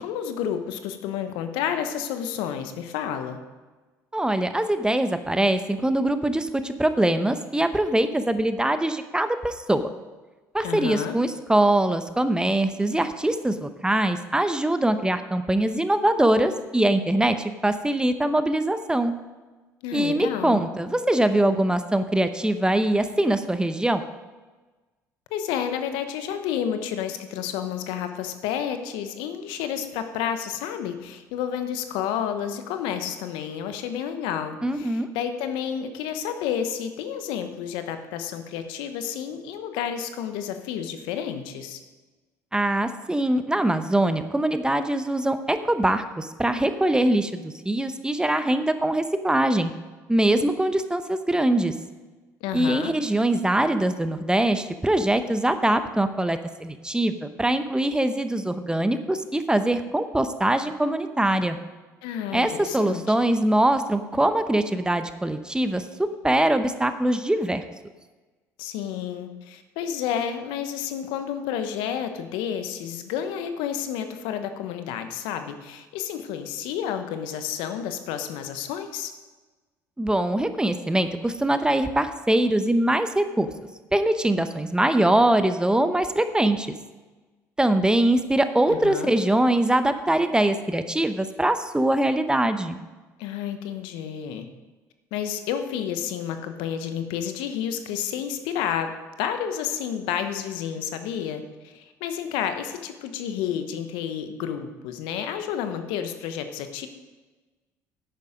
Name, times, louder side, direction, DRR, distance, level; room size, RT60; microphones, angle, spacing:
voice 1, 0.0-3.4 10.6-11.2 19.8-20.6 25.3-41.8 52.4-52.9 62.0-63.1 68.6-79.1 88.7-89.1 93.2-94.5 95.1-106.9, left 9 dB, 70° left, 8 dB, 1.1 m, -30 dB
voice 2, 4.1-9.9 10.5-19.1 19.9-24.0 34.6-35.1 42.5-49.7 50.1-51.7 52.5-61.6 62.3-67.6 80.0-83.5 83.9-86.7 87.6-92.8, right 1 dB, 10° right, 10 dB, 0.9 m, -23 dB
10.5 x 8.9 x 5.1 m, 1.2 s
hypercardioid pair, 65°, 9 cm